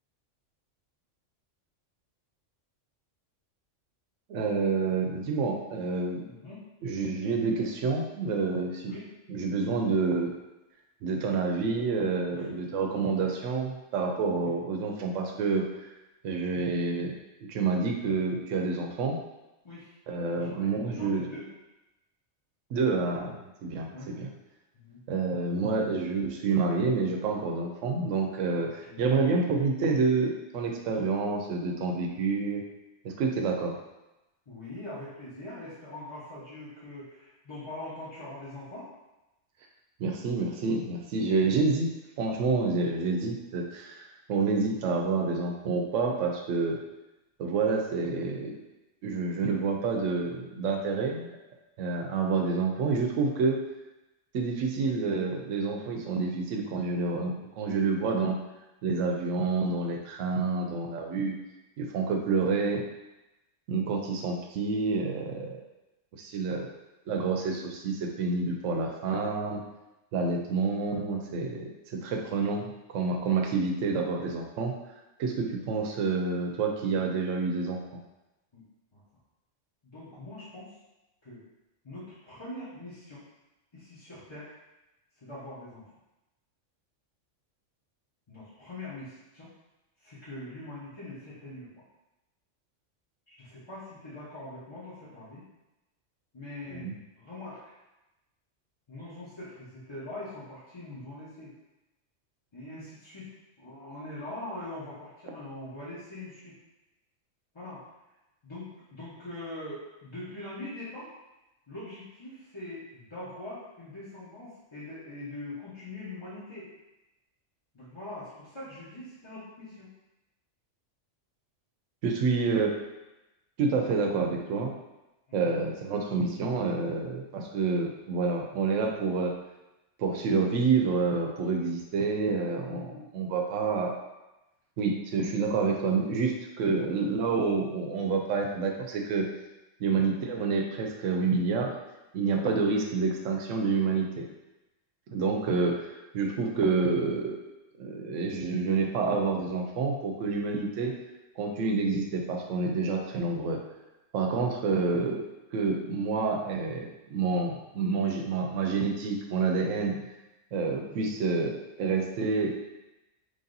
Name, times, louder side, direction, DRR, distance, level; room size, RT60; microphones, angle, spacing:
voice 1, 4.3-6.2 6.8-8.9 9.3-10.3 11.0-15.9 16.2-17.2 17.5-19.2 20.1-21.3 22.7-23.3 23.6-24.3 25.1-32.6 33.0-33.8 40.0-41.9 42.2-46.8 47.4-48.5 49.0-51.3 51.8-53.6 54.3-58.4 58.8-61.4 61.8-62.8 63.7-65.6 66.2-66.7 67.1-69.6 70.1-74.7 75.2-77.8 96.7-96.9 122.0-122.7 123.6-124.7 125.3-129.3 130.0-134.0 134.8-139.3 139.8-141.7 142.1-144.2 145.1-147.4 147.8-150.9 151.4-153.6 154.1-155.2 155.5-159.9 160.5-162.5, right 4 dB, 90° right, 2 dB, 1.0 m, -28 dB
voice 2, 6.2-6.6 8.8-9.1 12.3-12.5 13.2-13.3 14.3-14.5 16.5-16.7 19.6-19.9 20.4-21.5 23.9-24.1 24.7-25.0 28.6-29.4 34.5-38.9 41.4-41.6 78.5-78.6 78.9-79.0 79.8-80.7 81.2-81.4 81.8-83.2 83.7-84.5 85.2-85.8 88.3-89.5 90.0-91.7 93.4-95.4 96.3-96.9 97.2-97.6 98.9-101.5 102.5-103.3 103.6-106.5 107.5-107.8 108.4-111.1 111.7-116.7 117.7-119.9 125.3-125.6 132.7-133.0 136.8-137.0 139.9-140.1 142.4-142.5 159.9-160.0 160.9-161.1, left 1 dB, 25° left, -11 dB, 0.9 m, -42 dB
3.3 x 2.7 x 3.9 m, 1.0 s
omnidirectional pair, 1.3 m